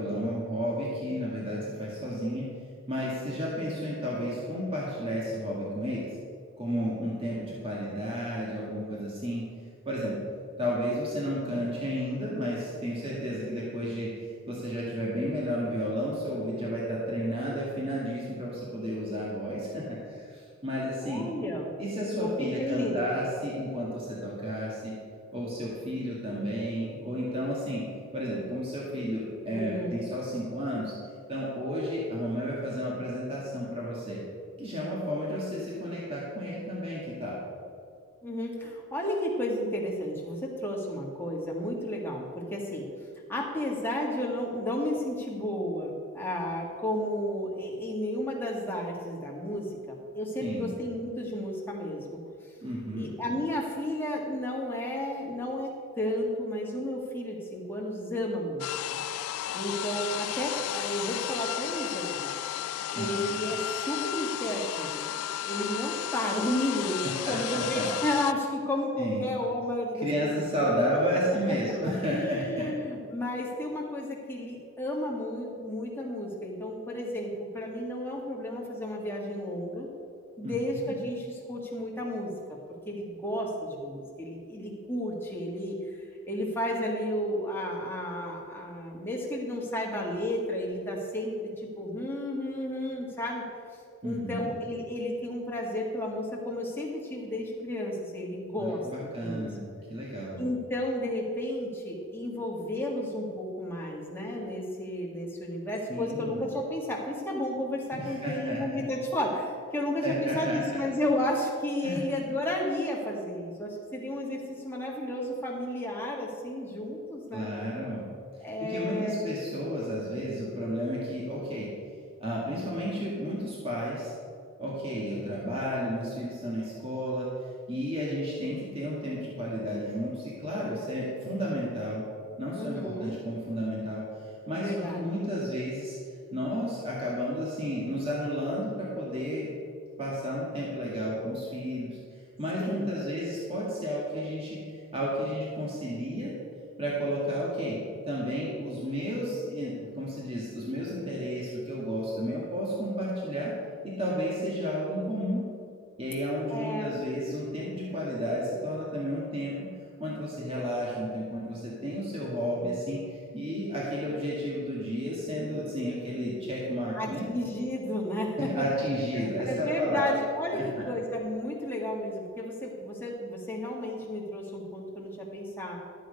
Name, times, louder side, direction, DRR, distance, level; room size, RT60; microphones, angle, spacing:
voice 1, 0.0-2.5 2.9-6.0 6.6-9.4 9.9-10.1 10.6-21.2 21.8-24.9 25.3-27.8 28.1-30.9 31.3-34.2 34.6-37.4 50.4-50.7 52.6-53.1 62.9-63.1 67.2-67.9 69.0-69.2 70.0-72.7 80.4-81.0 94.0-94.5 98.6-100.4 105.9-106.4 107.9-108.8 110.0-110.8 111.8-112.1 117.3-118.0 118.6-121.7 122.2-124.1 124.6-127.3 127.7-132.0 132.4-136.0 136.3-139.5 140.0-141.9 142.4-146.3 146.8-147.8 148.1-153.5 153.8-155.4 156.0-159.5 160.0-167.3 168.4-170.1 170.5-170.6, equal, 25° right, -5 dB, 1.9 m, -32 dB
voice 2, 21.0-21.8 22.1-23.0 29.5-30.1 38.2-42.9 43.3-52.2 52.9-55.7 56.0-59.0 59.5-62.3 62.9-65.1 65.4-67.0 67.3-70.3 70.7-70.9 72.1-79.9 80.4-82.3 82.9-93.4 94.0-98.8 99.2-99.5 100.3-117.5 118.4-119.3 132.5-133.2 134.5-135.1 142.6-142.9 156.5-157.0 167.0-168.6 169.2-175.8, left 1 dB, 10° left, -2 dB, 1.7 m, -32 dB
sound 1, 58.6-68.3, left 12 dB, 85° left, 0.3 m, -33 dB
12.0 x 7.7 x 5.2 m, 2.3 s
head